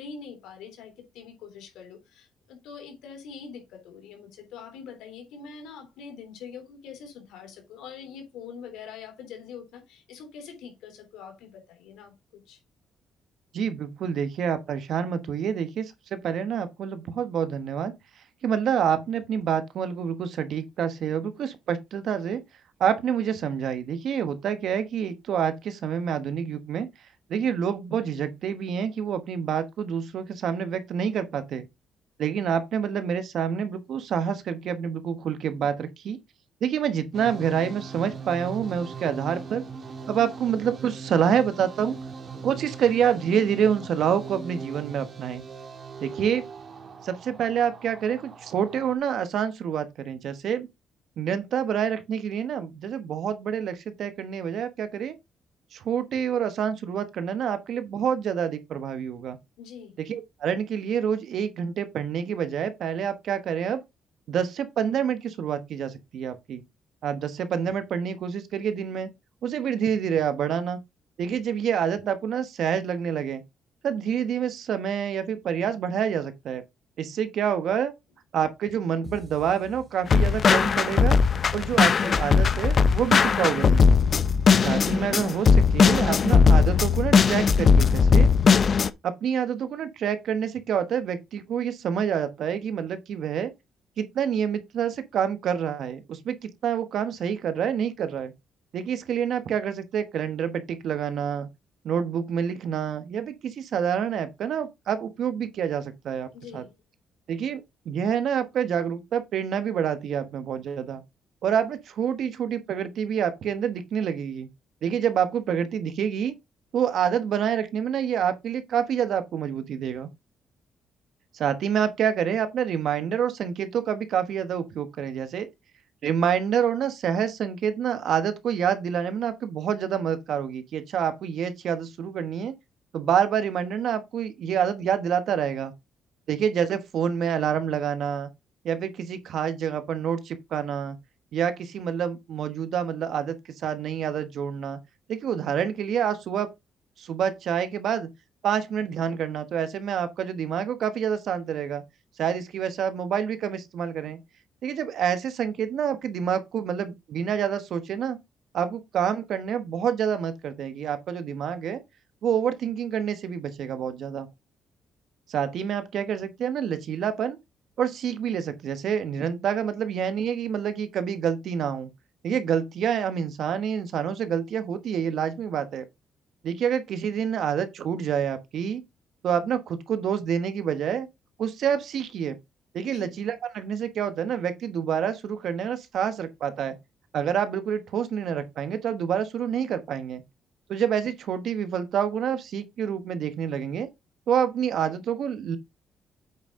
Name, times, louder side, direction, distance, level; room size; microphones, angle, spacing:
voice 1, 0.0-12.6 59.6-60.0 106.3-106.7 182.8-183.1, left 6 dB, 90° left, 3.1 m, -44 dB
voice 2, 13.5-17.9 18.4-22.4 22.8-26.9 27.3-31.6 32.2-36.2 36.6-39.6 40.1-42.0 42.4-45.4 46.0-46.5 47.0-50.7 51.2-55.1 55.7-59.4 60.1-63.8 64.3-66.6 67.0-69.1 69.4-70.8 71.2-73.4 73.8-76.6 77.0-77.9 78.3-81.2 81.5-84.0 84.6-88.3 89.0-93.5 94.0-98.3 98.7-101.5 101.8-106.6 107.3-111.0 111.4-114.5 114.8-116.3 116.7-120.1 121.3-125.5 126.0-132.5 132.9-135.7 136.3-138.3 138.6-141.0 141.3-143.4 143.6-144.8 145.1-146.5 147.0-148.1 148.4-151.8 152.2-154.2 154.6-158.2 158.5-161.8 162.2-164.3 165.3-167.4 167.8-171.9 172.2-175.8 176.4-178.8 179.2-181.1 181.4-182.4 182.7-186.8 187.1-190.2 190.7-193.9 194.3-195.6, right 8 dB, 70° right, 1.2 m, -27 dB
sound 1, 37.1-49.0, right 5 dB, 45° right, 2.1 m, -40 dB
sound 2, 79.0-80.9, right 2 dB, 30° right, 3.0 m, -46 dB
sound 3, 80.1-88.9, left 5 dB, 45° left, 0.6 m, -19 dB
8.1 x 5.3 x 3.7 m
cardioid pair, 90°, 0 cm